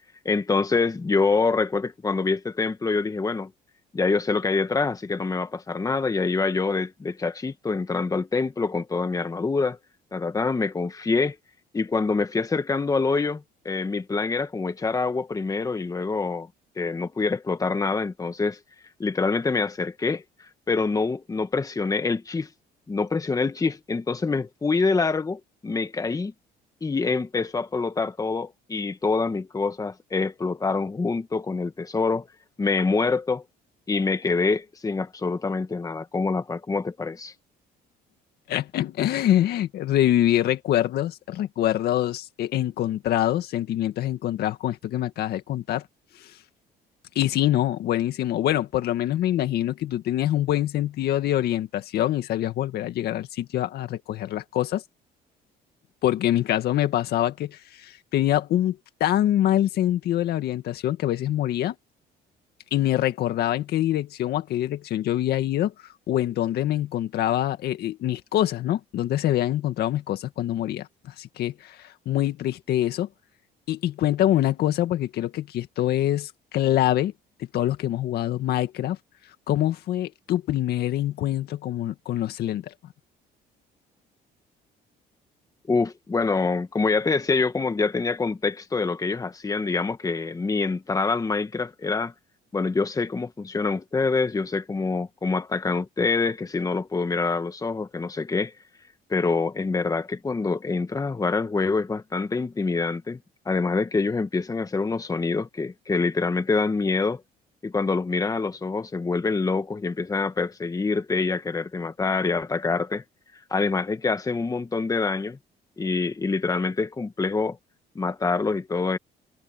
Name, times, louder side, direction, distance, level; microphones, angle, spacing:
voice 1, 0.2-3.5 3.9-9.8 10.1-11.4 11.7-16.5 16.8-18.6 19.0-20.2 20.7-22.5 22.9-26.3 26.8-32.3 32.6-33.4 33.9-37.3 85.7-92.1 92.5-98.5 99.1-103.2 103.4-107.2 107.6-113.0 113.5-115.4 115.8-117.6 117.9-119.0, left 4 dB, 20° left, 1.7 m, -25 dB
voice 2, 38.5-45.9 46.2-46.4 47.2-54.8 56.0-61.8 62.7-73.1 73.7-77.1 77.4-79.0 79.5-82.7, left 12 dB, 70° left, 2.0 m, -25 dB
cardioid pair, 110°, 17 cm